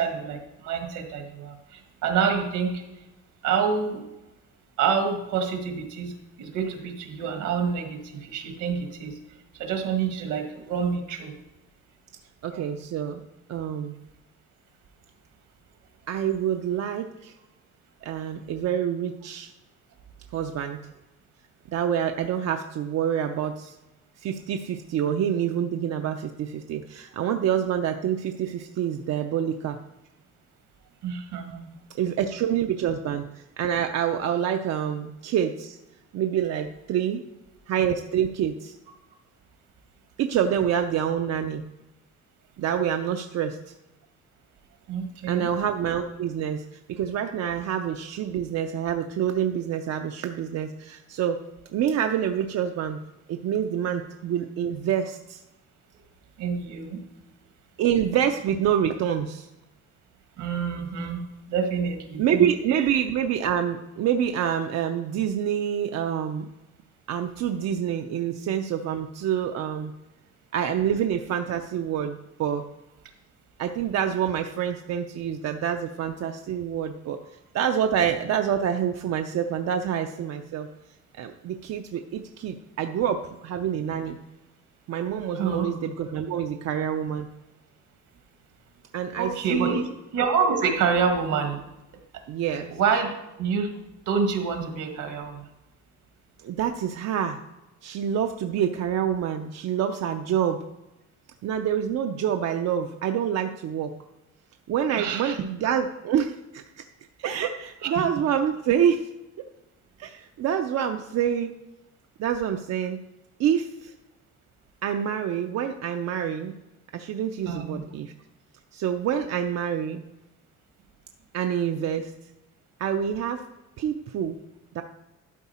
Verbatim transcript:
kind of like mindset that you have, and how you think, how how positive it is is going to be to you, and how negative if you think it is. So I just wanted you to like run me through. Okay, so um, I would like um, a very rich husband. That way, I, I don't have to worry about fifty-fifty, or him even thinking about fifty-fifty. I want the husband that thinks fifty-fifty is diabolical. If extremely rich husband, and I, I, I would like um kids, maybe like three, highest three kids. Each of them will have their own nanny. That way, I'm not stressed. And Okay. I'll have my own business, because right now I have a shoe business, I have a clothing business, I have a shoe business. So me having a rich husband, it means the man will invest, In you. invest with no returns. Mm-hmm. Definitely. Maybe, maybe, maybe um, maybe um, um, Disney um, I'm too Disney in the sense of I'm too um, I am living a fantasy world, but I think that's what my friends tend to use. That that's a fantastic word, but that's what I that's what I hope for myself, and that's how I see myself. Um, the kids with each kid. I grew up having a nanny. My mom was not always Oh, there because my mom is a career woman, and I okay. But see, if your mom is a career woman, yes, why you don't you want to be a career woman? that is her. She loves to be a career woman. She loves her job. Now there is no job I love. I don't like to work. When I when that that's what I'm saying. That's what I'm saying. That's what I'm saying. If I marry, when I marry, I shouldn't use the word Um, if. So when I marry and invest, I will have people that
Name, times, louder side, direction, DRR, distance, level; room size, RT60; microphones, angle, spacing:
voice 1, 0.0-2.8 3.4-4.0 4.8-9.2 9.6-11.3 12.5-12.6 31.0-31.6 44.9-45.6 56.4-57.0 60.4-62.9 85.3-85.7 89.2-89.8 90.1-91.6 92.7-93.1 93.4-93.7 94.1-95.5 105.0-105.4 107.8-108.0 117.4-117.8, right 6 dB, 75° right, 5 dB, 1.5 m, -27 dB
voice 2, 12.4-13.2 13.5-14.0 16.1-17.3 18.0-19.5 20.3-20.8 21.7-23.7 24.2-29.8 31.9-33.3 33.6-35.8 36.1-37.2 37.7-38.7 40.2-41.6 42.6-43.6 45.3-51.4 51.7-53.0 53.3-55.4 57.8-59.5 62.2-66.5 67.1-69.9 70.5-72.6 73.6-77.2 77.5-80.7 81.2-84.2 84.9-87.3 88.9-89.9 92.3-92.7 96.4-97.4 97.8-100.6 101.4-103.9 104.7-106.8 107.2-109.1 110.0-111.5 112.2-113.0 113.4-113.9 114.8-116.5 116.9-118.1 118.7-120.0 121.3-122.1 122.8-123.4 123.8-124.4 124.7-124.8, right 9 dB, 55° right, 5 dB, 0.5 m, -27 dB
12.0 x 4.8 x 4.2 m, 0.98 s
cardioid pair, 135°, 30 cm